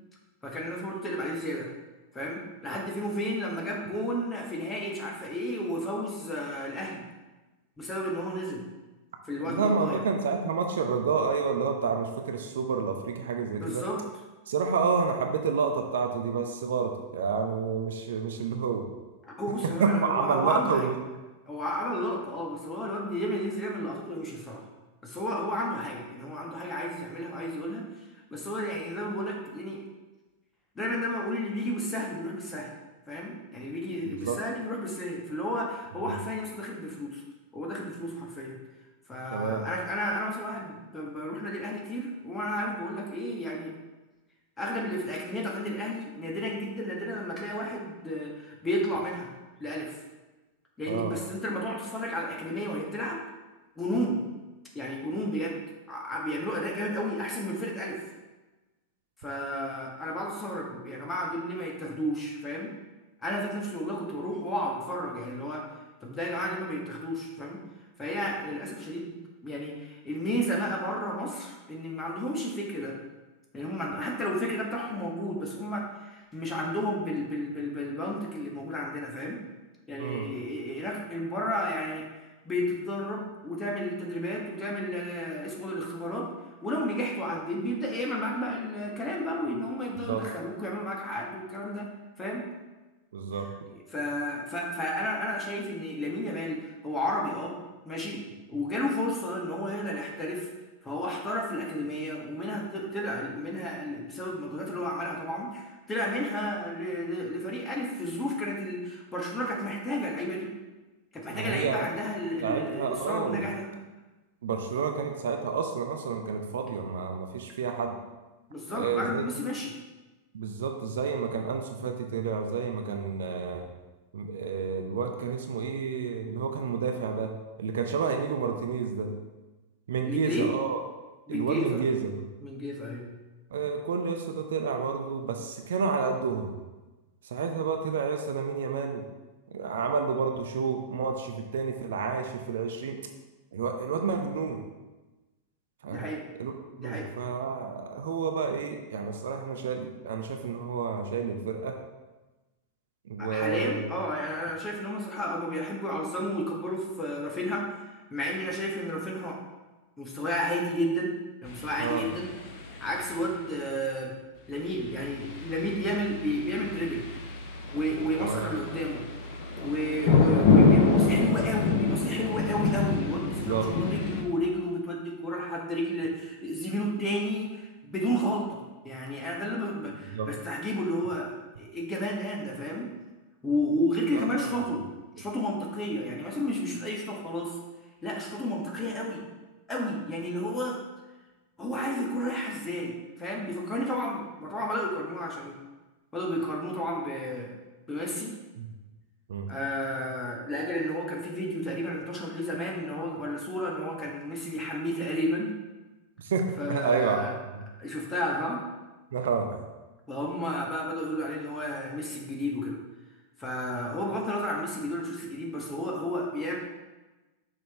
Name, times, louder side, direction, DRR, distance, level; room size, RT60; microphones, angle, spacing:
voice 1, 0.4-1.7 2.1-7.0 7.8-8.6 9.3-10.0 13.6-14.0 19.4-20.9 21.5-24.7 25.0-27.9 28.3-29.8 30.7-32.7 33.1-37.2 37.5-38.6 39.1-43.7 44.6-49.3 49.6-50.0 50.8-53.2 53.8-54.2 54.7-55.6 55.9-58.0 59.2-62.7 63.2-65.7 66.0-67.6 68.0-69.1 69.4-73.0 73.5-79.4 79.9-82.1 82.4-86.3 86.6-91.9 92.2-92.5 93.7-97.6 97.8-98.2 98.5-100.5 100.8-110.5 111.1-113.7 118.5-119.7 130.0-130.5 131.3-131.9 132.4-133.1 145.9-146.2 146.8-147.1 153.2-159.4 160.0-161.1 161.4-162.3 162.8-164.1 164.5-167.1 167.7-169.0 169.6-182.9 183.4-184.9 185.2-187.6 188.0-189.2 189.7-190.8 191.6-195.6 196.1-197.6 197.9-198.4 199.5-205.5 206.6-207.3 207.8-208.6 210.1-212.8 213.4-216.6, equal, 15° left, -2 dB, 1.5 m, -32 dB
voice 2, 9.5-13.8 14.5-18.9 19.6-20.9 34.0-34.4 36.1-36.2 39.3-39.6 50.9-51.2 80.0-80.3 90.0-90.2 93.1-93.5 111.3-111.9 112.4-113.4 114.4-118.0 118.7-119.2 120.3-123.6 124.1-127.3 127.6-129.1 129.9-130.8 131.3-132.3 133.5-136.6 137.2-139.0 139.5-143.0 143.5-144.6 145.8-146.1 146.4-146.5 146.8-151.7 153.1-153.9 161.8-162.1 168.2-168.5 173.3-173.7 180.1-180.3 184.1-184.5 198.6-198.7 199.3-199.5 206.2-207.2 207.5-207.6 209.1-209.6, right 5 dB, 60° right, 5 dB, 0.5 m, -29 dB
sound 1, 161.5-163.4 164.7-174.2, left 4 dB, 50° left, 0.7 m, -26 dB
6.2 x 3.9 x 4.3 m, 1.1 s
figure-of-eight pair, 90°, 0 cm